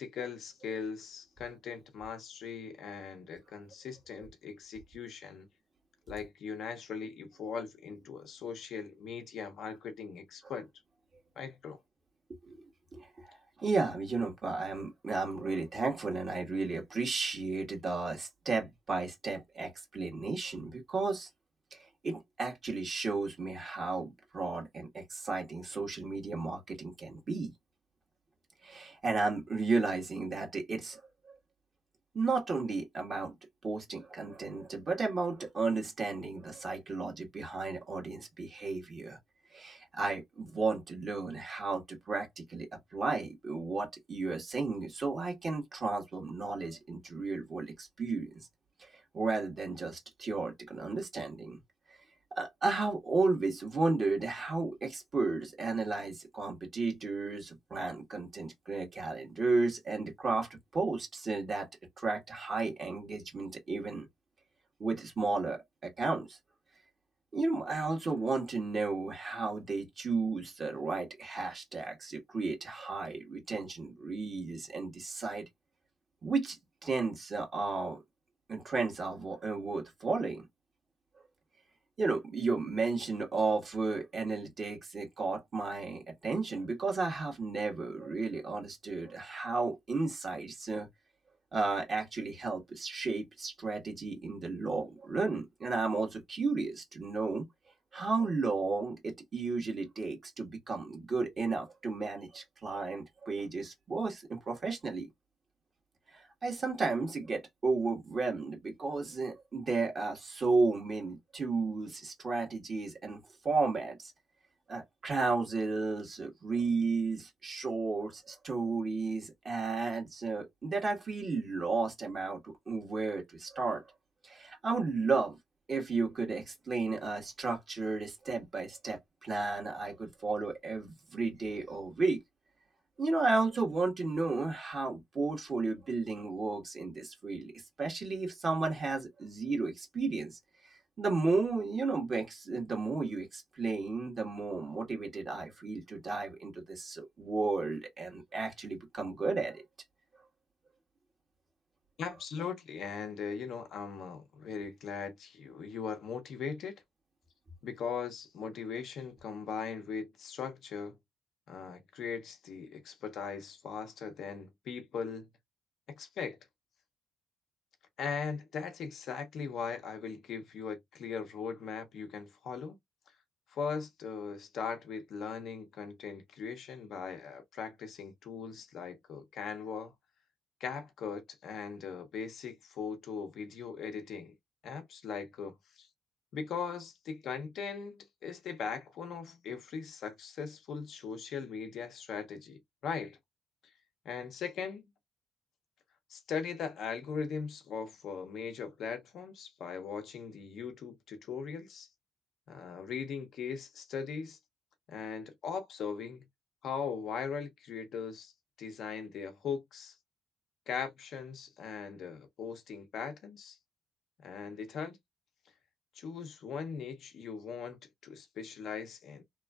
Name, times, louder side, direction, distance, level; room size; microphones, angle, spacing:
voice 1, 0.0-5.5 6.1-10.7 11.4-11.8 152.0-156.8 157.6-161.0 161.5-165.3 165.9-166.4 168.0-172.8 173.5-179.9 180.6-184.3 184.6-185.9 186.3-193.2 194.0-194.8 196.1-201.9 202.5-204.4 204.9-206.2 206.6-208.3 208.6-209.9 210.7-213.6 214.2-215.0 215.9-219.2, left 6 dB, 70° left, 0.7 m, -40 dB
voice 2, 13.6-21.3 21.7-27.5 28.6-31.0 32.1-33.4 33.6-39.2 39.5-42.7 42.9-48.5 48.8-48.9 49.1-51.6 52.3-61.7 62.0-64.1 64.8-66.4 67.3-75.4 76.2-78.0 78.5-80.5 82.0-90.9 91.5-97.5 97.9-105.1 106.1-113.2 113.4-114.1 114.7-123.8 124.2-125.4 125.7-132.2 133.0-137.5 137.8-140.4 141.0-149.6, right 3 dB, 40° right, 1.4 m, -33 dB
3.0 x 2.5 x 2.3 m
cardioid pair, 90°, 0 cm